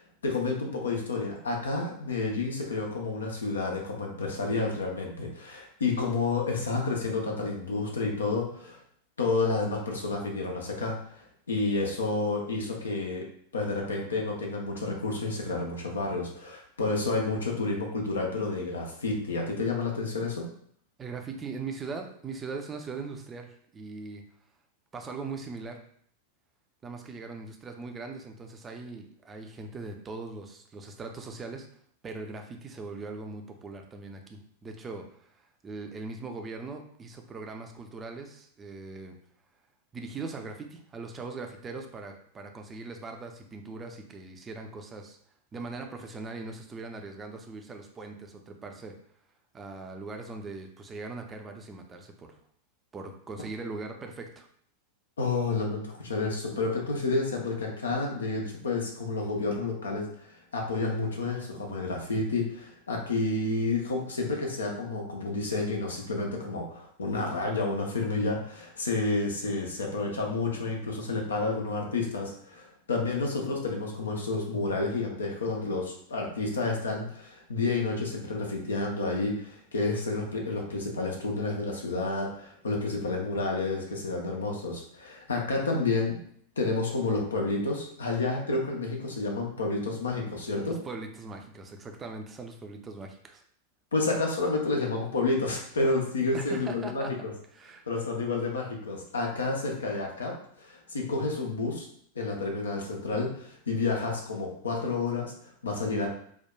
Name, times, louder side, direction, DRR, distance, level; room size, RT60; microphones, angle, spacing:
voice 1, 0.2-8.8 9.2-11.2 11.5-13.3 13.5-20.5 55.2-86.2 86.6-90.8 93.9-97.2 97.9-101.9 102.2-106.1, left 3 dB, 70° left, 0 dB, 0.6 m, -30 dB
voice 2, 21.0-24.2 24.9-25.8 26.8-31.7 32.0-39.2 39.9-45.2 45.5-48.9 49.5-52.4 52.9-54.5 90.6-93.4 96.3-97.3 97.5-97.8, right 3 dB, 20° right, 4 dB, 0.5 m, -40 dB
4.4 x 2.3 x 2.2 m, 0.62 s
figure-of-eight pair, 90°, 0 cm